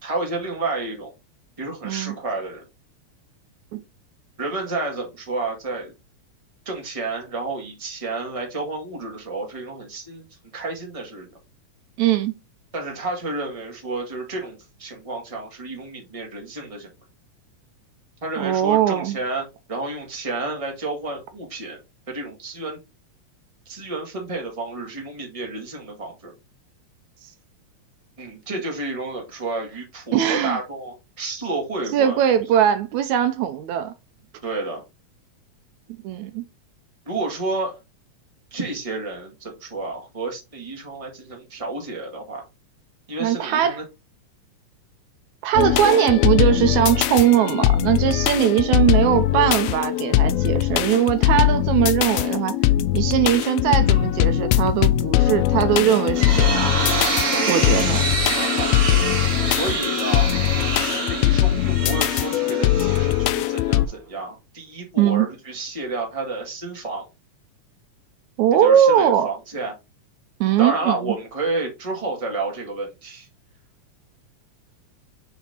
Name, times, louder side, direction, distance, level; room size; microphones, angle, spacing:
voice 1, 0.0-1.1 1.6-2.6 4.4-5.9 6.7-10.3 10.5-11.3 12.7-16.9 18.2-21.8 22.1-22.8 23.7-26.3 28.2-32.2 34.4-34.8 37.1-37.8 38.5-42.5 43.1-43.8 45.7-46.0 57.3-57.7 58.3-58.8 59.4-60.3 60.8-67.1 68.6-69.7 70.6-73.3, right 3 dB, 15° right, 1.7 m, -30 dB
voice 2, 1.8-2.2 3.7-3.8 12.0-12.3 18.4-19.2 30.1-30.6 31.9-33.9 36.0-36.4 43.2-43.8 45.4-52.5 52.9-56.7 57.5-58.0 65.0-65.3 68.4-69.3 70.4-71.1, right 10 dB, 80° right, 2.0 m, -20 dB
sound 1, 45.6-63.9, left 14 dB, 80° left, 1.6 m, -21 dB
Rusty Spring, 55.8-63.7, right 3 dB, 35° right, 1.8 m, -26 dB
5.8 x 4.2 x 4.2 m
omnidirectional pair, 3.4 m